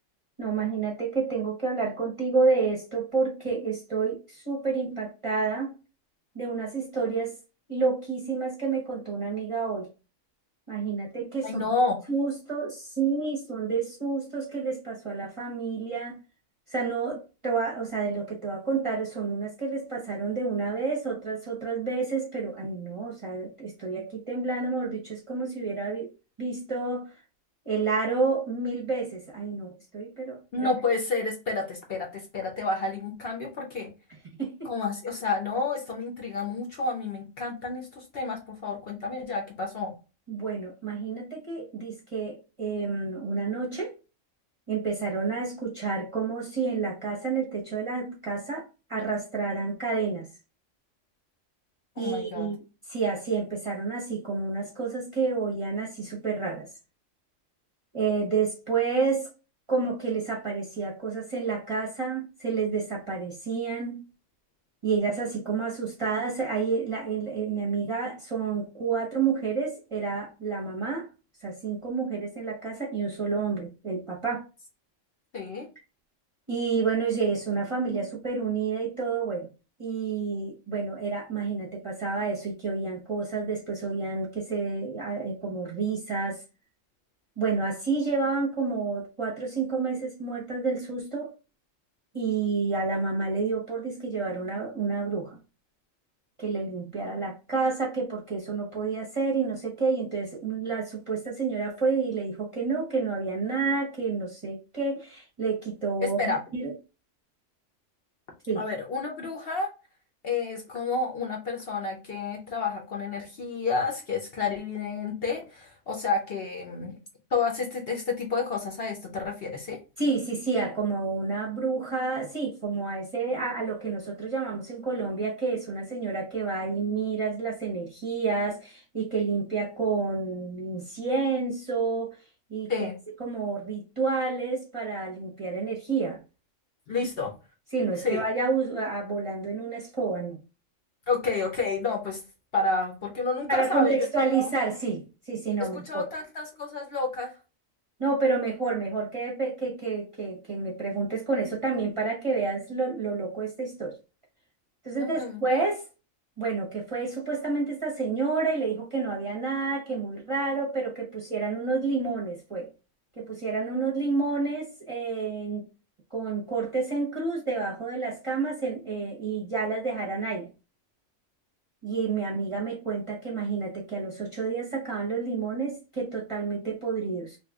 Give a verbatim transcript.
No, imagínate que tengo que hablar contigo de esto porque estoy súper impactada de unas historias loquísimas que me contó una amiga hoy. Imagínate que Ay, son no. sustos, sí, son de sustos que les pasó a la familia. O sea, no te va, o sea, de lo que te voy a contar son unas que les pasaron de una vez, otras otras veces, pero ay no, o sea, estoy aquí temblando, mejor dicho, es como si hubiera vi- visto el aro mil veces. Ay no, estoy, pero ya. No puede ser, espérate, espérate, espérate, bájale un cambio porque, ¿cómo así? O sea, no, esto me intriga mucho, a mí me encantan estos temas, por favor, cuéntame ya, ¿qué pasó? Bueno, imagínate que dizque em, una noche empezaron a escuchar como si en la casa, en el techo de la casa, arrastraran cadenas. Oh my God. Y sí, así empezaron así, como unas cosas que oían así súper raras. Eh, después, como que les aparecía cosas en la casa, se les desaparecían. Y ellas así como asustadas, ahí la, el- el- mi amiga son cuatro mujeres, era la mamá, o sea, cinco mujeres en la casa y un solo hombre, el papá. Sí, Y bueno, y es una familia súper unida y todo, bueno. Y bueno, era, imagínate, pasaba eso y que oían cosas, después oían que se, ah, eh, como risas. Bueno, así llevaban como cuatro o cinco meses muertas del susto y a la mamá le dio por que llevar una, una bruja que le limpiara la casa, que porque eso no podía ser y no sé qué. Y entonces la supuesta señora fue y le dijo que no, que no había nada, que no sé qué, le quitó. espera, a Sí, ver, una bruja es como una persona que trabaja con energías, que es clarividente, o sea que mm, todas este, este tipo de cosas a esto te refieres, ¿sí? sí, sí, sí, a como una bruja, sí, como a ese, a, a lo que nosotros llamamos en Colombia, que es una señora que va y mira las energías y que limpia con incienso y que Sí, hace como rituales para limpiar energía. listo. Sí, no es que Sí. vaya a, us- a- volando en una escoba, no. Ok, ok, no, pues para, porque uno nunca Para sabe, yo he escuchado, contextualizar, sí, sí, sí, he no, escuchado mejor. tantas cosas locas. No, pero mejor, mejor que, que, que, que, que me preguntes con eso también para que veas lo, lo loco de esta historia. Entonces Ujú. después, bueno, que fue supuestamente esta señora y le dijo que no había nada, que muy raro, pero que pusieran unos limones, fue, que pusieran unos limones en- con cortes en cruz debajo de las camas en- eh, y ya las dejaran ahí. Y mi amiga me cuenta que imagínate que a los ocho días sacaban los limones que totalmente podridos.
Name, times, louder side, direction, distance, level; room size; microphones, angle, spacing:
voice 1, 0.4-5.8 6.3-7.4 7.7-9.9 10.7-11.6 12.1-16.2 16.7-26.1 26.4-27.1 27.6-30.7 34.4-34.7 40.3-43.9 44.7-50.3 52.0-52.6 52.9-56.7 57.9-59.3 59.7-64.1 64.8-71.1 71.4-74.4 76.5-79.5 79.8-86.4 87.4-91.3 92.1-95.4 96.4-106.7 108.5-108.6 120.0-132.2 132.5-132.7 133.2-136.2 136.9-137.1 137.7-140.4 143.5-146.0 148.0-154.0 154.8-155.8 156.4-162.7 163.2-165.7 166.1-170.5 171.8-177.4, right 4 dB, 30° right, 0.8 m, -29 dB
voice 2, 11.4-12.0 30.5-33.9 34.6-39.9 52.0-52.5 75.3-75.7 106.0-106.4 108.6-109.7 110.2-117.0 117.3-119.8 132.7-133.0 136.9-137.3 138.0-138.2 141.1-142.2 142.5-144.0 144.3-144.5 145.6-147.3 155.0-155.4, left 4 dB, 55° left, 0.9 m, -30 dB
2.9 x 2.4 x 3.4 m
omnidirectional pair, 1.4 m